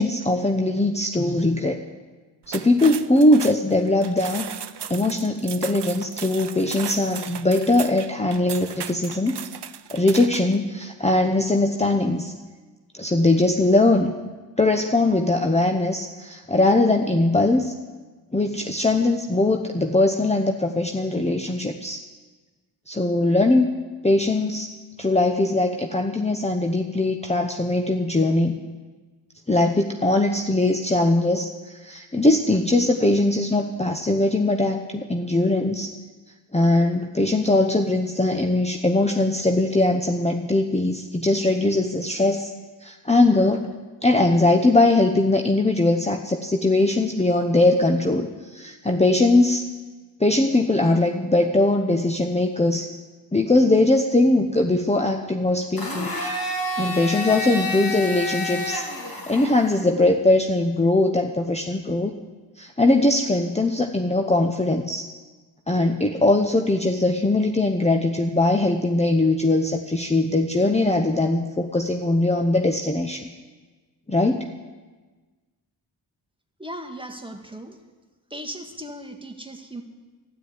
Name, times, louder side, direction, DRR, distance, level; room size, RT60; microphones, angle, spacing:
voice 1, 0.0-1.8 2.5-4.5 4.9-9.4 9.9-12.3 12.9-14.1 14.6-17.7 18.3-22.0 22.9-23.7 24.0-24.7 25.0-28.5 29.5-35.9 36.5-42.5 42.8-43.7 44.0-49.7 50.2-52.9 53.3-56.1 56.8-62.1 62.6-65.1 65.7-73.2 74.1-74.4, left 2 dB, 15° left, 4 dB, 0.9 m, -21 dB
sound 1, 2.4-10.5, right 9 dB, 60° right, 0.7 m, -36 dB
Domestic sounds home sounds, 55.8-59.8, left 1 dB, 50° left, 3.1 m, -29 dB
voice 2, 76.6-77.8 78.3-79.8, right 1 dB, 10° right, 4 dB, 1.8 m, -37 dB
13.0 x 9.8 x 9.5 m, 1.3 s
wide cardioid pair, 60°, 46 cm